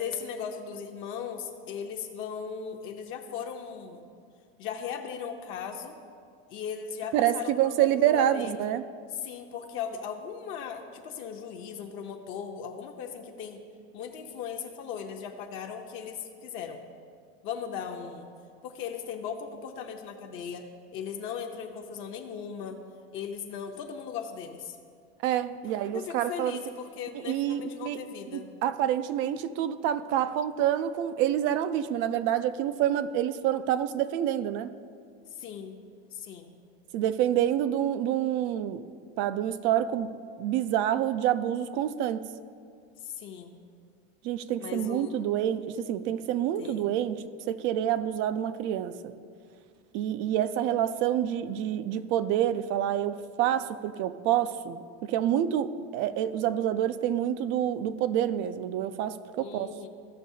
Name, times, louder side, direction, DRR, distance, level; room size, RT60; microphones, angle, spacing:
voice 1, 0.0-4.0 4.6-5.9 6.5-8.5 9.1-13.6 13.9-16.8 17.4-18.3 18.6-20.6 20.9-22.8 23.1-24.8 25.9-28.5 35.3-35.8 36.1-36.5 43.0-43.6 44.6-45.2 46.6-46.8 59.4-59.9, left 7 dB, 40° left, 3 dB, 0.7 m, -38 dB
voice 2, 7.1-8.8 25.2-26.6 27.1-28.0 28.3-34.7 36.9-38.8 39.2-40.1 40.4-42.3 44.2-49.1 49.9-59.7, right 11 dB, 40° right, 13 dB, 0.4 m, -27 dB
15.5 x 6.4 x 2.7 m, 2.2 s
supercardioid pair, 150°, 31 cm